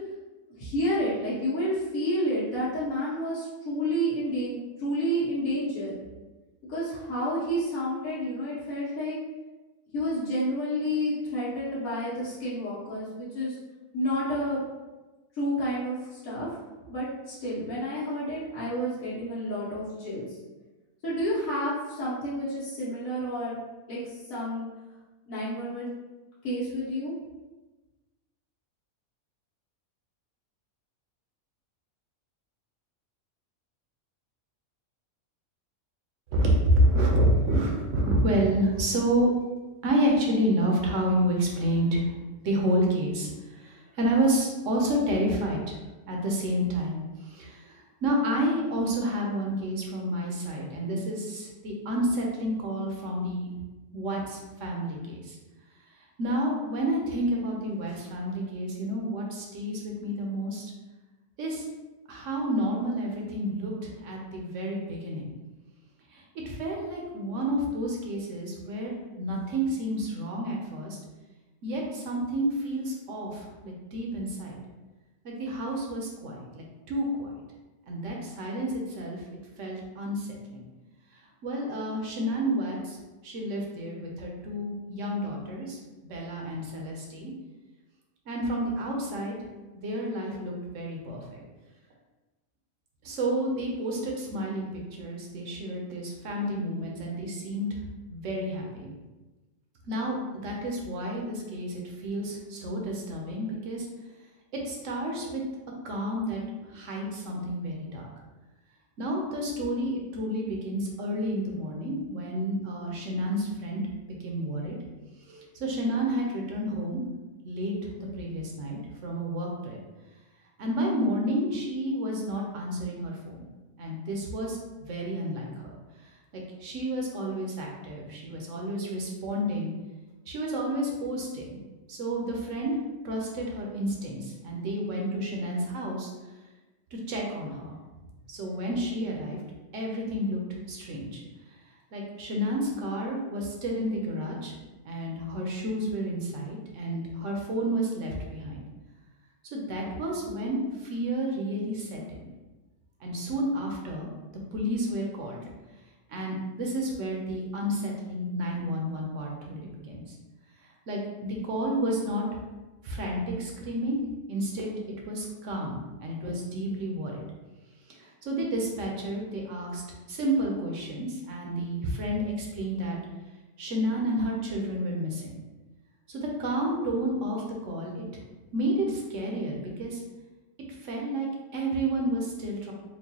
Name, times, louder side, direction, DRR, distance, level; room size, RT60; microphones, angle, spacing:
voice 1, 0.6-5.9 6.7-9.2 9.9-13.5 13.9-14.6 15.4-16.5 16.9-20.3 21.0-23.6 23.9-24.0 24.3-24.7 25.3-25.9 26.4-27.1, equal, 90° left, -10 dB, 1.4 m, -30 dB
voice 2, 36.3-39.3 39.8-42.2 42.4-45.8 46.1-53.5 53.9-55.4 56.2-60.7 61.4-61.6 62.1-65.3 66.1-71.0 71.6-74.6 75.2-77.3 77.9-79.2 79.6-80.6 81.4-83.0 83.2-85.8 86.1-87.3 88.3-89.4 89.7-91.4 93.0-97.7 98.1-98.9 99.8-103.9 104.5-105.4 105.8-106.4 106.7-108.1 109.0-113.8 114.2-114.8 115.2-117.0 117.4-119.8 120.6-123.2 123.8-125.7 126.3-129.7 130.3-131.6 131.9-132.7 133.0-136.1 136.9-137.7 138.3-139.4 139.7-140.4 140.7-141.2 141.9-144.5 144.8-148.6 149.5-152.0 153.0-154.1 154.5-155.4 156.1-160.0 160.9-162.3 162.8-164.0 164.3-164.7 165.1-167.2 167.9-169.8 170.1-173.0 173.6-175.4 176.1-178.0 178.5-180.0 180.8-182.7, right 1 dB, 65° right, -1 dB, 1.1 m, -30 dB
4.5 x 2.3 x 2.8 m, 1.2 s
omnidirectional pair, 1.4 m